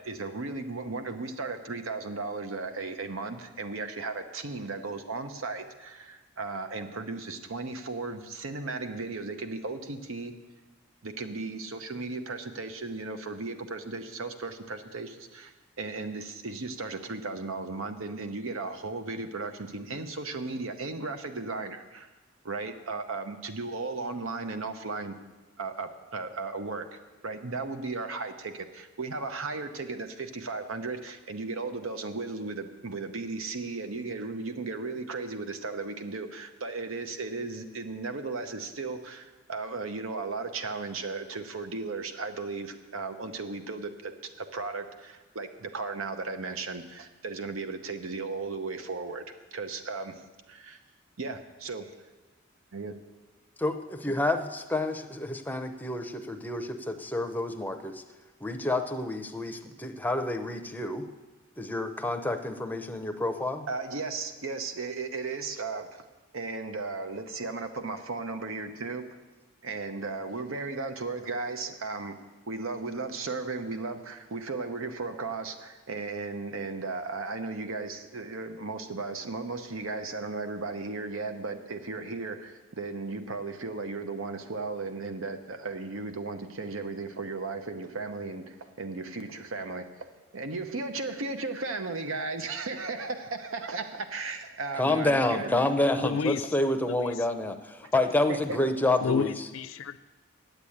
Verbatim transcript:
is a really wonderful. We start at three thousand dollars a, a month, and we actually have a team that goes on site uh, and produces twenty-four cinematic videos. They can be O T T, they can be social media presentations, you know, for vehicle presentations, salesperson presentations. And, and this it just starts at three thousand dollars a month, and, and you get a whole video production team and social media and graphic designer, right, uh, um, to do all online and offline uh, uh, uh, work. Right, that would be our high ticket. We have a higher ticket that's fifty-five hundred, and you get all the bells and whistles with a with a B D C, and you get you can get really crazy with the stuff that we can do. But it is it is it, nevertheless it's still uh, you know a lot of challenge uh, to for dealers, I believe, uh, until we build a, a, a product like the car now that I mentioned that is going to be able to take the deal all the way forward. Because um, yeah, so. Yeah. So if you have Spanish, Hispanic dealerships or dealerships that serve those markets, reach out to Luis. Luis, how do they reach you? Is your contact information in your profile? Uh, yes, yes, it, it is. Uh, and uh, let's see, I'm going to put my phone number here too. And uh, we're very down to earth guys. Um, we love we love serving. We love we feel like we're here for a cause. And and uh, I know you guys, most of us, most of you guys, I don't know everybody here yet, but if you're here, then you probably feel like you're the one as well, and, and that uh, you're the one to change everything for your life and your family and, and your future family. And your future, future family, guys. um, calm down, uh, calm down. Luis, Let's stay with the Luis. one we got now. All right, that was a great job, Luis. Luis. Be sure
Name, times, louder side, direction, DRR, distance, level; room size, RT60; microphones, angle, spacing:
voice 1, 0.0-10.3 11.0-22.1 22.4-25.2 25.6-26.9 27.2-44.1 44.4-49.2 49.5-50.1 50.5-50.8 51.2-51.9 52.7-52.9 63.7-66.0 66.3-69.2 69.6-72.2 72.5-95.7 97.9-98.6, right 3 dB, 80° right, 8 dB, 0.9 m, -35 dB
voice 2, 53.6-58.0 58.4-61.1 61.6-63.7 94.8-99.5, left 2 dB, 10° left, 7 dB, 0.6 m, -28 dB
voice 3, 96.0-96.4 96.9-97.1 99.0-100.0, left 5 dB, 75° left, 12 dB, 0.5 m, -30 dB
9.2 x 8.2 x 8.6 m, 1.2 s
head